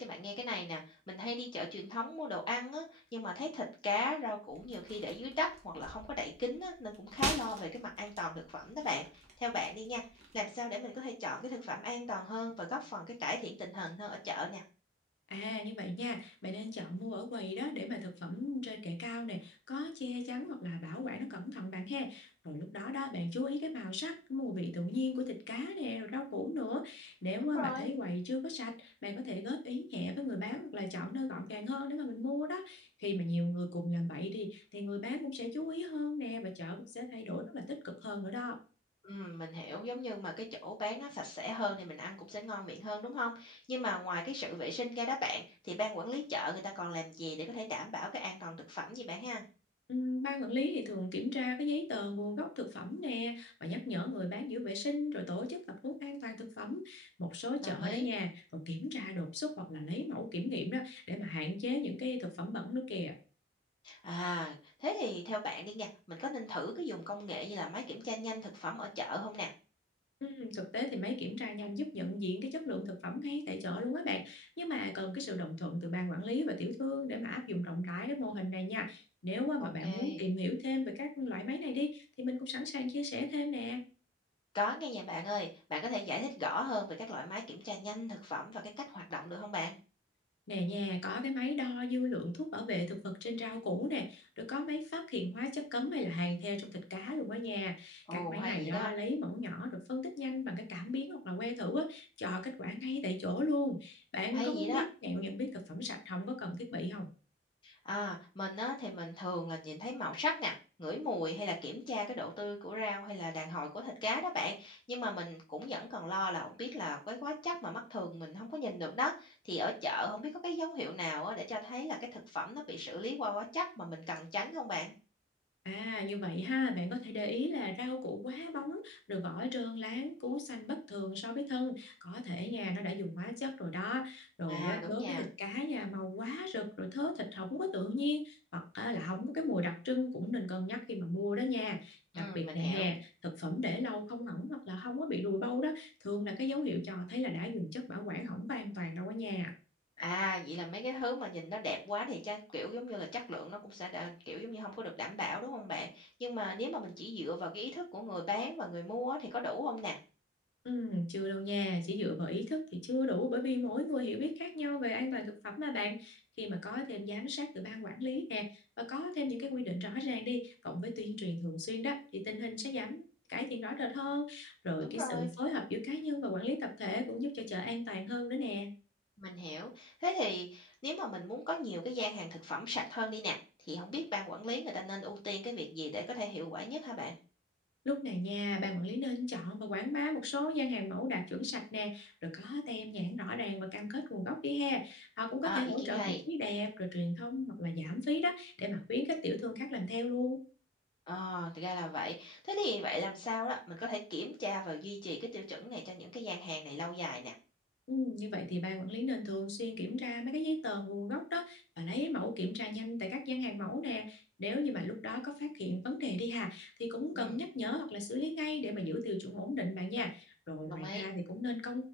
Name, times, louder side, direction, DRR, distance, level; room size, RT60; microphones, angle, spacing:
voice 1, 0.0-9.1 9.4-10.0 10.3-14.6 27.4-27.9 39.0-49.4 57.6-58.1 63.8-69.5 79.6-80.2 84.5-88.6 88.9-89.8 98.1-98.9 104.3-104.8 107.6-124.9 134.4-135.2 142.1-142.9 150.0-160.0 174.8-175.3 179.2-183.4 183.7-187.1 195.4-196.2 201.1-207.3 217.1-217.4 220.7-221.1, left 2 dB, 25° left, 1 dB, 0.5 m, -38 dB
sound 1, 4.5-10.4, right 2 dB, 40° right, 0.7 m, -44 dB
voice 2, 15.3-38.6 49.9-63.2 70.2-83.8 90.5-107.1 125.6-149.5 160.6-168.4 168.8-173.0 173.3-178.7 187.8-200.4 207.9-221.8, left 2 dB, 80° left, 5 dB, 0.6 m, -37 dB
3.1 x 2.2 x 2.6 m, 0.34 s
head